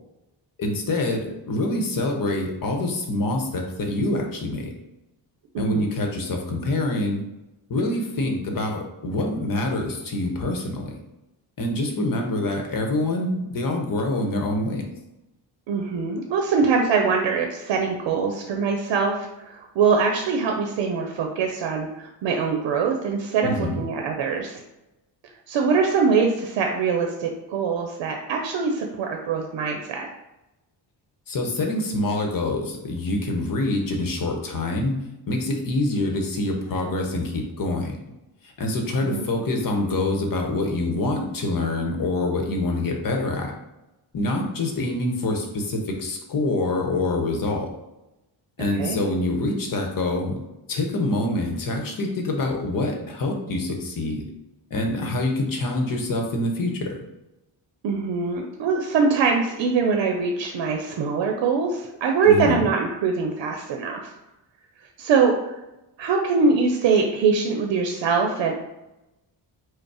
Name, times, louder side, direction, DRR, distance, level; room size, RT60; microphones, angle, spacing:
voice 1, 0.6-4.7 5.6-7.2 7.7-11.0 11.6-14.9 23.4-23.8 31.3-35.0 35.3-38.0 38.4-43.5 44.1-47.7 48.6-50.3 50.7-54.2 54.7-57.0 62.2-62.7, left 2 dB, 50° left, 2 dB, 0.9 m, -25 dB
voice 2, 5.5-5.9 15.7-24.6 25.5-30.1 39.1-39.2 48.7-49.0 57.8-64.1 65.0-65.5 66.0-68.5, right 5 dB, 80° right, 3 dB, 0.7 m, -23 dB
5.1 x 2.1 x 4.7 m, 0.97 s
wide cardioid pair, 165°, 44 cm